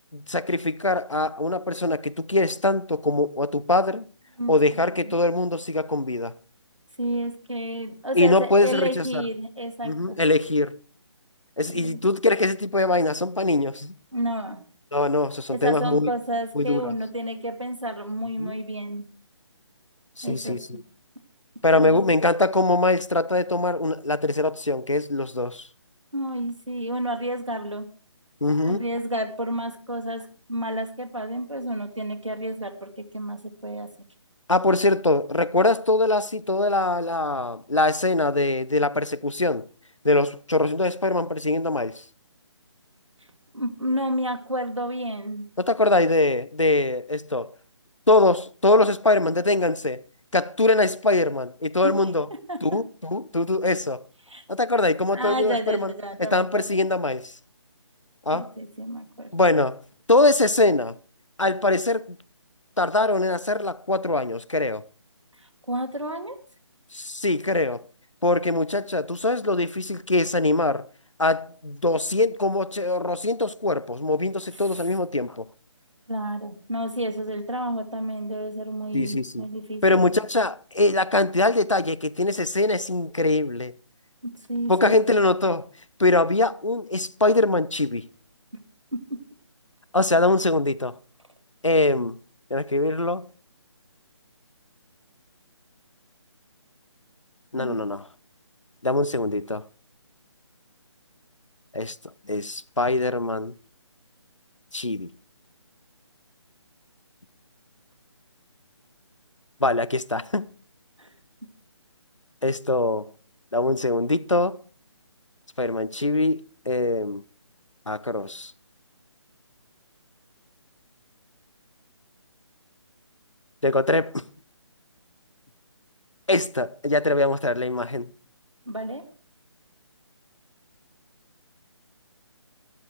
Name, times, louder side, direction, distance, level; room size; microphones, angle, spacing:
voice 1, 0.1-4.0 4.5-6.3 8.1-9.2 9.8-10.8 11.6-13.9 14.9-16.1 16.5-16.9 18.4-18.5 20.2-20.8 21.6-25.6 28.4-28.8 34.5-39.6 40.0-42.0 45.6-47.5 48.1-50.0 50.3-52.3 52.6-54.0 54.5-55.9 56.2-57.3 58.3-58.5 59.3-59.8 60.1-60.9 61.4-62.2 62.8-64.8 66.9-67.8 68.2-70.9 71.2-75.5 78.9-79.4 79.8-83.7 84.7-85.7 86.0-88.1 89.9-91.0 91.6-92.2 92.5-93.3 97.5-98.0 98.8-99.6 101.7-102.0 102.3-103.5 104.7-105.1 109.6-110.4 112.4-113.1 113.5-114.6 115.6-117.2 117.9-118.5 123.6-124.2 126.3-128.1, left 2 dB, 90° left, 0.8 m, -22 dB
voice 2, 4.4-5.2 7.0-10.2 11.7-12.0 14.1-14.6 15.5-19.1 20.2-20.8 21.7-22.1 26.1-27.9 28.6-33.9 43.5-45.5 51.8-52.1 52.5-52.8 54.3-54.4 55.1-56.8 58.3-59.3 65.4-66.4 76.1-80.0 84.2-85.0 88.9-89.2 97.5-97.9 111.0-111.1 128.7-129.0, equal, 85° right, 2.4 m, -30 dB
13.0 x 11.5 x 4.7 m
figure-of-eight pair, 150°, 16 cm